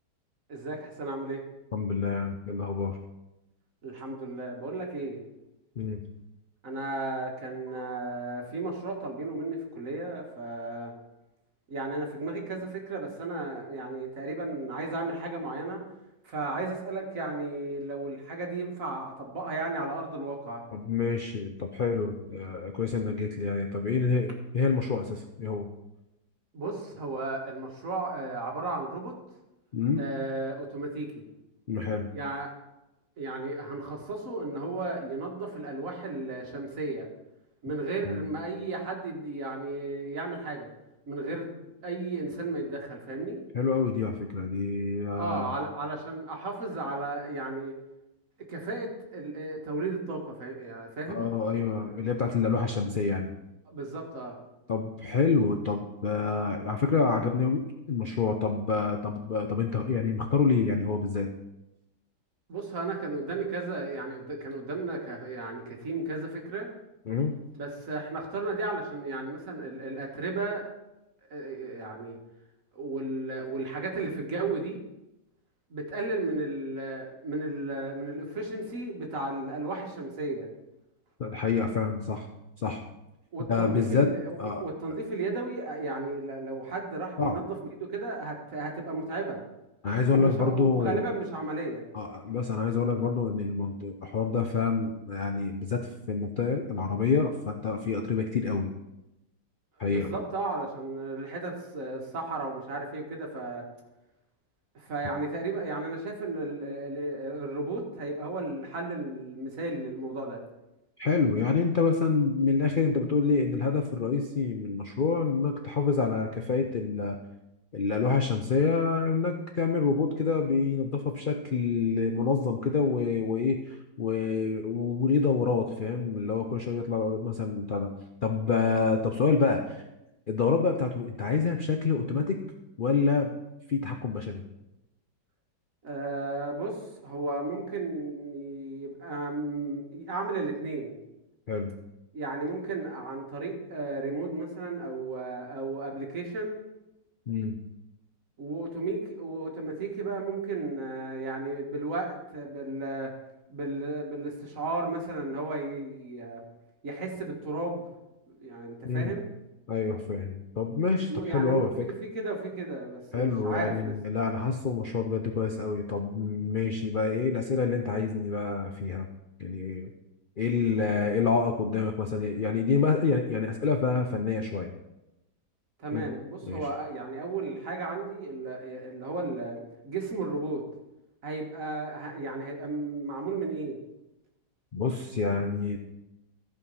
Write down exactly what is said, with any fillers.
ازيك حسين عامل ايه؟ الحمد لله. يعني ايه الاخبار؟ الحمد لله. بقول لك ايه، مم. انا كان آه، في مشروع طالبينه مني في الكليه. ف يعني انا في دماغي كذا فكره، بس انا يعني تقريبا عايز اعمل حاجه معينه. فعايز اسالك يعني لو الحاجه دي ينفع اطبقها يعني على ارض الواقع. طب ماشي، طب حلو، آه كويس انك جيت لي. يعني طب ايه اللي هي ايه هي المشروع اساسا؟ ايه هو؟ بص، هو المشروع آه، عباره عن روبوت مم. آه، اوتوماتيكي. ما حلو. يعني يعني هنخصصه ان هو ينظف الالواح الشمسيه من غير ما اي حد يدي- يعني يعمل حاجه، من غير اي انسان ما يتدخل، فاهمني؟ حلو قوي دي على فكره دي. اه آه. عل- علشان احافظ على يعني كفاءه ال- توليد الطاقه، فاهم يعني فاهم؟ اه ايوه، اللي هي بتاعت اللوحه الشمسيه يعني. بالظبط اه. طب حلو، طب آه على فكره عجبني أوي المشروع. طب آه طب طب انت يعني مختاره ليه يعني هو بالذات؟ بص، انا كان قدامي كذا، يعني قد- كان قدامنا ك يعني كتيم كذا فكره. مم. بس احنا اخترنا دي علشان يعني مثلا ال- الاتربه، آه، يعني وال- والحاجات اللي في الجو دي بتقلل من ال من ال من الافشنسي بتاع الالواح الشمسيه. الحقيقه فعلا صح صح. ده والتنظيف ال بالذات آه والتنظيف اليدوي، يعني ل- لو حد راح صعب. بينظف بايده كده هت هتبقى متعبه، انا عايز اقول لك ومش ع- برضو، وغالبا مش عمليه. اه بس انا عايز اقول لك برضو ان المنطق الحوار ده فعلا يعني بالذات في المنطقه العربيه، فانت في اتربه كتير قوي حقيقه. بالظبط اه، علشان الحتت الص- الصحراء ومش عارف ايه وكده. ف فيعني تقريبا يعني انا شايف ان ال- ال- الروبوت هيبقى هو الحل المثالي للموضوع ده. حلو، يعني انت مثلا من الاخر انت بتقول لي ان الهدف الرئيسي من المشروع انك تحافظ على كفاءه ال- الالواح الشمسيه، انك تعمل روبوت كده بينظفها بشكل منظم كده و- وايه و- وليه دورات، فاهم؟ اللي هو كل شويه يطلع مثلا بتاع ده. طب طب سؤال بقى، الدورات بقى بتاعته انت عايزها بشكل اوتوماتيك ولا في تحكم بشري؟ آه بص، هو ممكن يبقى م- اعمل الاثنين. حلو. يعني ممكن عن طريق آه ريموت مثلا، او آه او ابلكيشن. امم. واوتوميك واوتوماتيكي بقى ممكن آه يعني بالوقت بال بال بالاستشعار مثلا ان هو ي- يحس بالتراب، يعني انت امم. فاهم. ايوه فاهم. طب ماشي، طب م- حلو قوي يعني على في فكره. في كده وفي كده، بس مش حلو عارف يعني، لسه. لا انا حاسه مشروع بجد كويس قوي. طب ماشي بقى، ايه الاسئله اللي انت عايزني بقى فيها يعني؟ ايه ال- ايه العائق قدامك مثلا؟ يعني دي بقى يعني يعني اسئله فيها فنيه شويه. امم. تمام. بص، ماشي. هو يعني اول حاجه عندي ال- اللي هو ال- جسم الروبوت هيبقى ه- يعني هيبقى معمول من ايه؟ بص يعني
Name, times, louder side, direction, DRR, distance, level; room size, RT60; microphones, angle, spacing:
voice 1, 0.5-1.4 3.8-5.2 6.6-10.9 11.7-15.8 16.2-20.6 26.5-29.1 30.0-31.2 32.1-32.5 33.2-37.1 37.6-40.7 41.1-43.4 45.2-47.8 48.5-51.3 53.7-54.3 62.5-66.7 67.5-70.7 71.3-72.2 72.7-74.8 75.7-80.5 83.3-89.4 90.1-91.8 99.8-103.6 104.8-110.4 135.8-141.0 142.1-146.6 148.4-153.1 153.5-156.4 156.8-157.9 158.4-159.3 161.1-163.9 175.8-180.6 181.2-183.8, right 2 dB, 50° right, 1 dB, 1.9 m, -34 dB
voice 2, 1.7-3.0 5.8-6.0 20.7-25.7 29.7-30.1 31.7-32.1 38.0-38.3 43.5-45.5 51.1-53.3 54.7-61.3 67.1-67.4 81.2-82.3 82.6-82.8 83.5-84.1 84.4-84.6 87.2-87.4 89.8-91.0 91.9-98.7 99.8-100.1 111.0-117.2 117.7-127.9 128.2-129.8 130.3-132.4 132.8-133.3 133.7-134.4 141.5-141.7 147.3-147.6 158.8-159.1 159.7-161.9 163.1-169.1 169.4-169.9 170.4-174.7 175.9-176.1 176.5-176.7 184.7-185.8, left 5 dB, 90° left, 3 dB, 0.4 m, -27 dB
14.0 x 5.1 x 5.5 m, 0.94 s
omnidirectional pair, 1.9 m